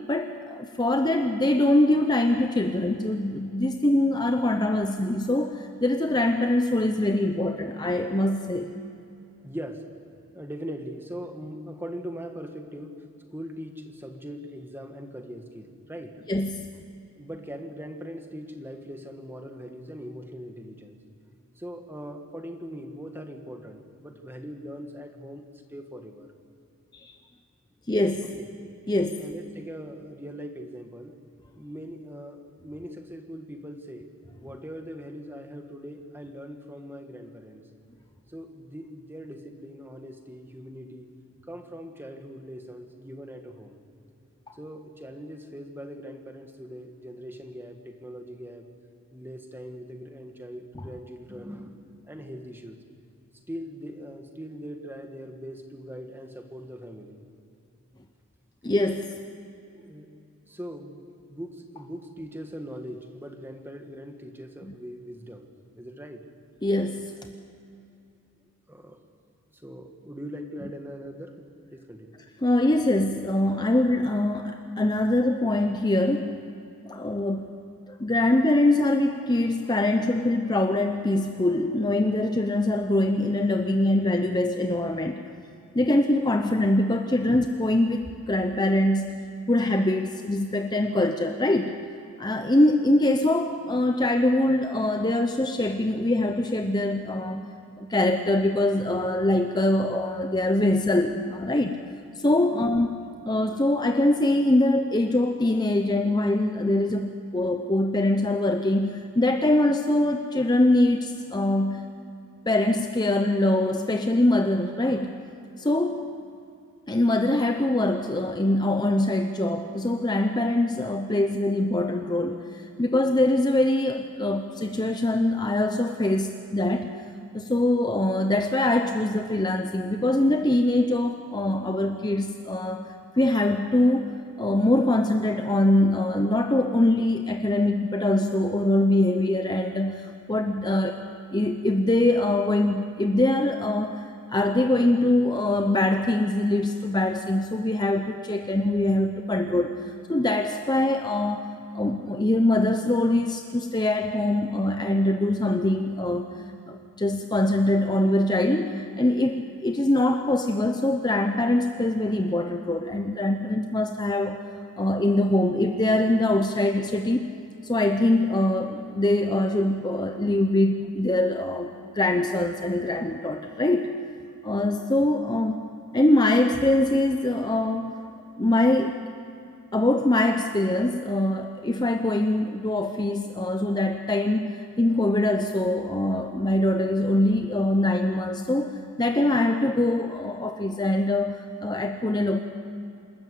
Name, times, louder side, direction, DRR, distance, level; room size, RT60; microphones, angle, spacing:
voice 1, 0.1-8.7 16.3-16.8 26.9-27.1 27.9-28.4 28.9-29.2 58.6-59.2 66.6-67.2 72.4-76.4 76.9-77.6 77.9-85.2 85.7-91.7 92.2-97.5 97.8-101.8 102.2-102.9 103.2-111.9 112.5-115.1 115.6-116.1 116.9-126.9 127.3-134.1 134.4-141.0 141.3-144.0 144.3-151.5 151.7-156.3 156.7-164.4 164.8-167.2 167.6-173.9 174.4-175.6 175.9-177.9 178.4-179.0 179.7-192.4, left 1 dB, 20° left, 5 dB, 0.7 m, -23 dB
voice 2, 9.4-9.8 10.3-13.0 13.3-16.2 17.1-21.0 21.5-25.4 25.7-26.3 28.2-28.6 29.1-31.1 31.6-34.1 34.4-37.7 38.3-41.1 41.5-43.8 44.5-48.7 49.1-52.8 53.5-57.2 59.7-60.1 60.5-61.0 61.3-66.3 68.7-69.0 69.5-72.2 102.5-102.8, equal, 10° right, 4 dB, 1.6 m, -41 dB
27.5 x 13.5 x 8.4 m, 2.7 s
head